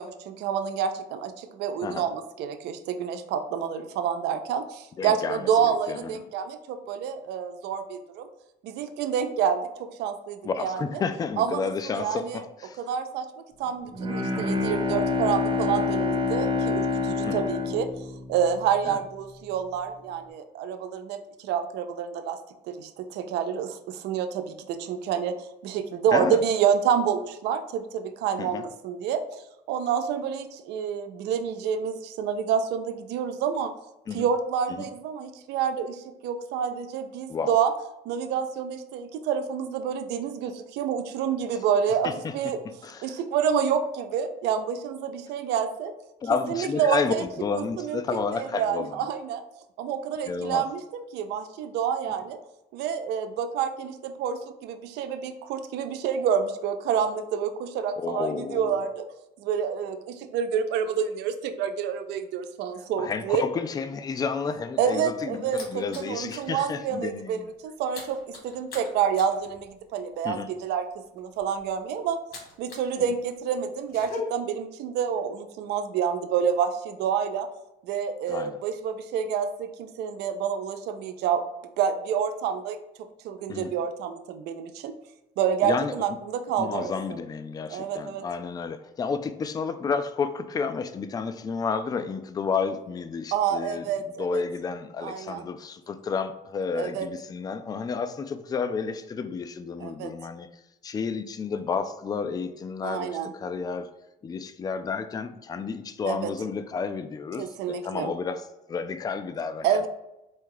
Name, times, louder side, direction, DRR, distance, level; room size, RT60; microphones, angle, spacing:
voice 1, 0.0-8.3 8.6-10.8 11.4-12.5 12.8-13.3 13.6-17.9 18.3-22.4 22.6-25.3 25.6-29.4 29.7-33.7 34.1-37.7 38.1-42.6 43.0-45.9 46.5-47.2 47.5-49.4 49.8-52.4 52.7-59.0 59.4-63.4 64.8-70.9 71.2-72.2 72.6-77.5 77.8-81.4 81.8-82.8 83.2-84.9 85.4-87.2 87.7-88.2 93.3-94.4 95.0-95.5 96.7-97.1 99.8-100.1 102.8-103.3 106.1-106.3 107.4-108.1 109.6-109.9, right 7 dB, 80° right, 8 dB, 0.4 m, -28 dB
voice 2, 5.0-6.2 10.4-12.8 17.2-17.4 18.9-19.0 26.1-26.4 28.4-28.6 34.1-34.3 34.8-34.9 37.3-37.6 42.0-42.3 42.6-43.1 46.2-48.9 50.3-50.7 58.0-58.8 63.0-67.5 70.2-70.5 78.3-78.6 83.5-83.7 85.6-85.9 86.6-93.9 94.2-100.5 100.8-103.9 104.2-108.4 108.7-109.7, left 5 dB, 25° left, 10 dB, 0.3 m, -31 dB
Bowed string instrument, 13.9-18.8, left 3 dB, 30° right, 0.7 m, -27 dB
sound 1, 64.7-66.5 66.9-67.1 67.4-72.9 73.2-74.2, left 2 dB, 60° left, 1.5 m, -43 dB
4.3 x 2.3 x 4.7 m, 0.92 s
cardioid pair, 110°, 17 cm